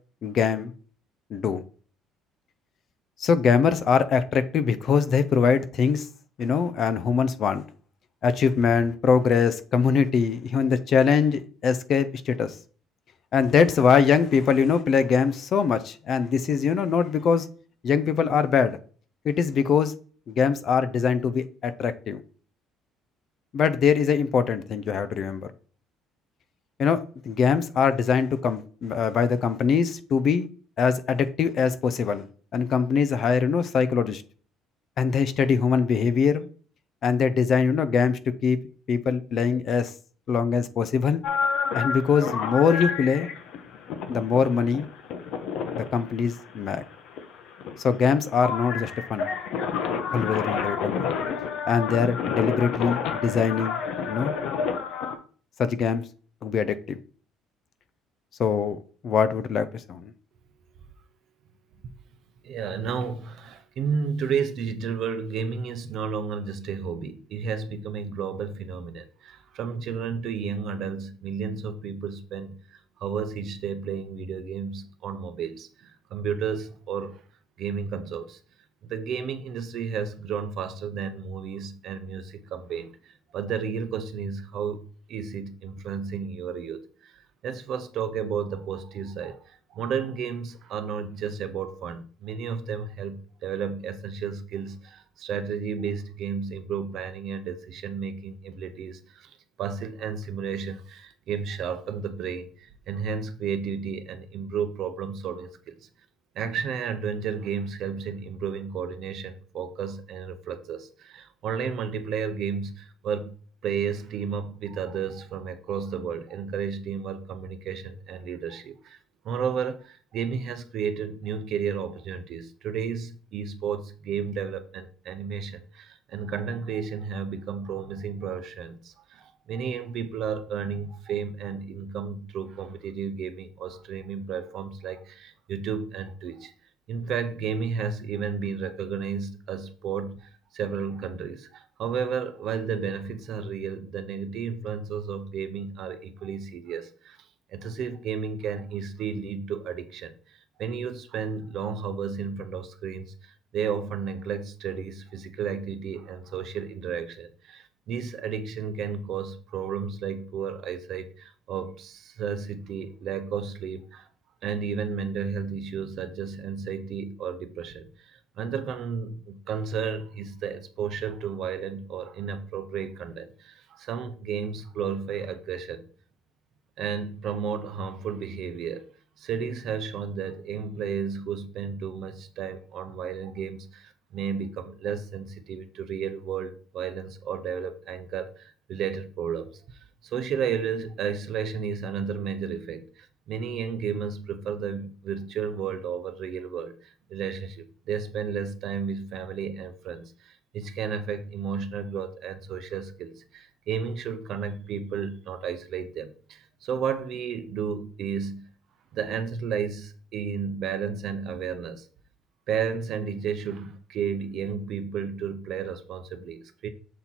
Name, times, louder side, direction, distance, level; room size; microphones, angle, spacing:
voice 1, 0.2-0.7 1.3-1.6 3.2-6.1 6.4-7.6 8.2-12.5 13.3-17.5 17.8-18.8 19.2-19.9 20.3-22.2 23.5-25.5 26.8-30.5 30.8-34.2 35.0-36.4 37.0-38.6 38.9-39.9 40.3-41.2 41.7-43.3 44.1-44.9 45.7-46.8 47.8-49.3 50.1-51.1 51.7-53.8 54.1-54.3 55.6-56.0 56.4-57.0 58.4-58.8 59.0-60.1, left 6 dB, 40° left, 0.5 m, -23 dB
sound 1, 41.2-55.2, left 6 dB, 60° left, 0.9 m, -30 dB
voice 2, 62.4-77.2 77.6-78.4 78.8-105.7 106.3-113.3 113.6-119.0 119.2-136.5 136.9-147.2 147.5-150.1 150.6-164.1 164.4-175.9 176.8-178.9 179.2-189.6 190.0-208.5 208.9-211.9 212.5-216.7, right 6 dB, 45° right, 0.8 m, -32 dB
7.2 x 4.3 x 4.1 m
cardioid pair, 170°, 0 cm